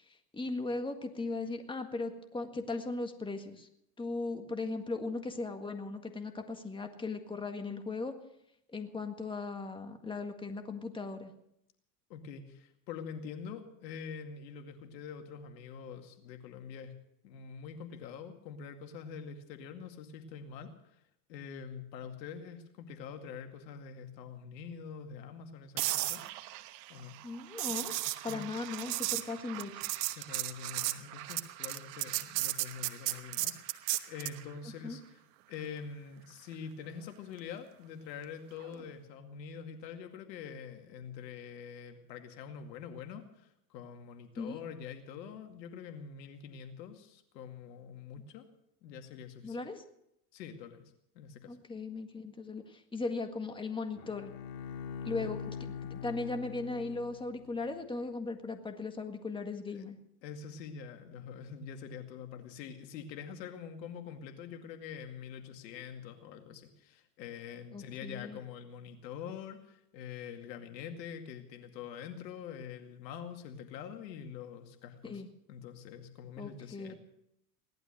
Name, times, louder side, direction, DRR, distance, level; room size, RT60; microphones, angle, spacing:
voice 1, 0.1-3.7 4.0-8.1 8.7-11.3 27.2-27.9 28.2-29.8 34.8-35.0 44.4-44.6 49.4-49.8 51.5-54.3 55.0-55.4 55.9-60.0 67.7-68.4 75.0-75.3 76.4-77.0, left 3 dB, 10° left, 5 dB, 1.8 m, -38 dB
voice 2, 12.1-16.9 17.2-21.0 21.3-26.2 26.9-27.1 28.3-28.5 30.1-35.2 35.5-48.5 48.8-49.6 50.3-51.6 55.2-55.3 59.7-59.8 60.2-75.2 75.5-77.0, left 7 dB, 85° left, 6 dB, 2.4 m, -45 dB
sound 1, 25.8-34.4 38.6-38.8, right 17 dB, 75° right, 1.2 m, -36 dB
Bowed string instrument, 53.9-57.5, left 6 dB, 65° left, 2.1 m, -42 dB
18.0 x 12.0 x 6.6 m, 0.77 s
supercardioid pair, 110°, 50 cm